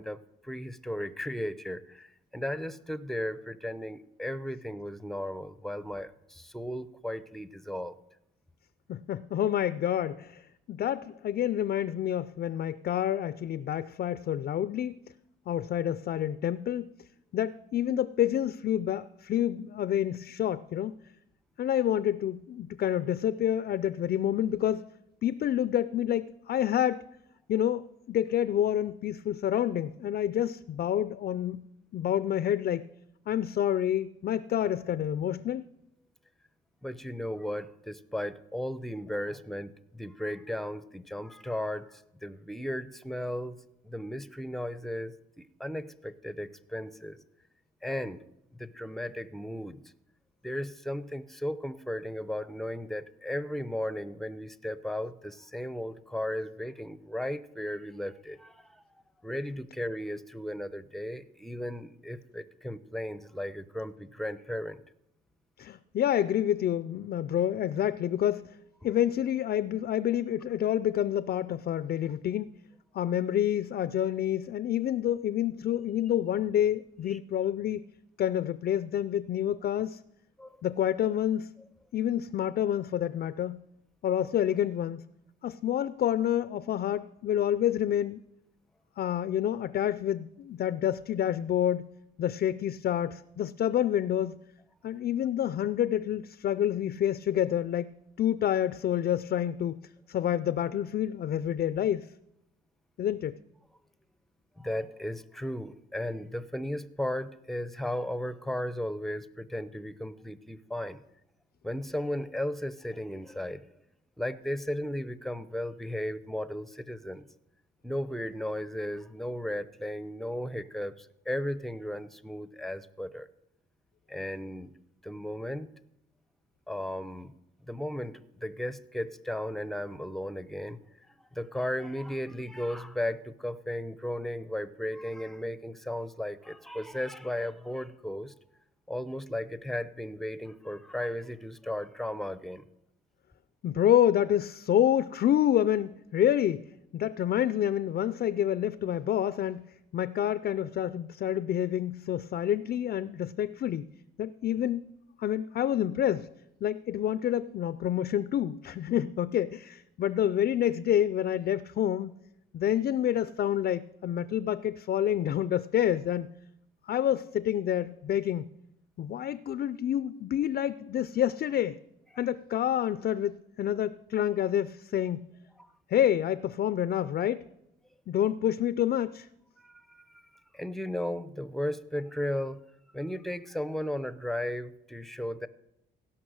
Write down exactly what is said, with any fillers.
a prehistoric creature. And I just stood there pretending everything was normal while my soul quietly dissolved. Oh my god. That again reminds me of when my car actually backfired so loudly outside a silent temple that even the pigeons flew ba- flew away in shock, you know. And I wanted to, to kind of disappear at that very moment because people looked at me like I had, you know, declared war on peaceful surroundings. And I just bowed on bowed my head like, I'm sorry, my car is kind of emotional. But you know what? Despite all the embarrassment, the breakdowns, the jump starts, the weird smells, the mystery noises, the unexpected expenses, and the dramatic moods, there is something so comforting about knowing that every morning when we step out, the same old car is waiting right where we left it, ready to carry us through another day, even if it complains like a grumpy grandparent. Yeah, I agree with you, uh, bro. Exactly, because eventually, I, be- I believe it, it all becomes a part of our daily routine, our memories, our journeys, and even though even through even though one day we'll probably kind of replace them with newer cars, the quieter ones, even smarter ones for that matter, or also elegant ones, a small corner of our heart will always remain uh, you know, attached with that dusty dashboard, the shaky starts, the stubborn windows, and even the hundred little struggles we face together, like two tired soldiers trying to survive the battlefield of everyday life, isn't it? That is true. And the funniest part is how our cars always pretend to be completely fine when someone else is sitting inside. Like they suddenly become well behaved model citizens. No weird noises, no rattling, no hiccups. Everything runs smooth as butter. And the moment um, the moment the guest gets down and I'm alone again, the car immediately goes back to coughing, groaning, vibrating, and making sounds like it's possessed by a bored ghost, almost like it had been waiting for privacy to start drama again. Bro, that is so true. I mean, really, that reminds me. I mean, once I gave a lift to my boss, and my car kind of started, started behaving so silently and respectfully that even, I mean, I was impressed. Like, it wanted a you know, promotion too. Okay. But the very next day, when I left home, the engine made a sound like a metal bucket falling down the stairs, and I was sitting there begging, why couldn't you be like this yesterday? And the car answered with another clunk as if saying, hey, I performed enough, right? Don't push me too much. And you know, the worst betrayal when you take someone on a drive to show them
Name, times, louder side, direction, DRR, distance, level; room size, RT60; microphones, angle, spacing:
voice 1, 0.0-8.0 36.8-47.2 47.8-48.2 48.5-49.8 50.4-58.8 59.2-64.8 77.1-77.2 80.4-80.6 104.6-111.0 111.6-113.7 114.2-117.3 117.8-123.3 124.1-124.7 125.0-125.7 126.7-127.3 127.6-130.8 131.3-138.3 138.9-142.6 175.6-175.7 179.6-180.2 180.5-182.6 182.9-185.5, left 1 dB, ahead, 14 dB, 0.6 m, -35 dB
voice 2, 8.9-10.4 10.7-14.9 15.5-16.9 17.3-20.9 21.6-24.8 25.2-27.1 27.5-31.7 31.9-32.9 33.3-35.6 65.6-68.6 68.8-72.6 72.9-77.8 78.2-80.0 80.6-81.5 81.9-83.6 84.0-85.0 85.4-88.2 89.0-94.4 94.8-97.9 98.2-99.8 100.1-102.1 103.0-103.4 143.6-153.9 154.2-154.9 155.2-156.3 156.6-162.1 162.5-166.3 166.9-168.5 169.0-171.8 172.2-175.3 175.9-177.5 178.1-179.3, left 10 dB, 55° left, 15 dB, 0.4 m, -28 dB
16.5 x 5.9 x 6.3 m, 0.81 s
cardioid pair, 90°, 20 cm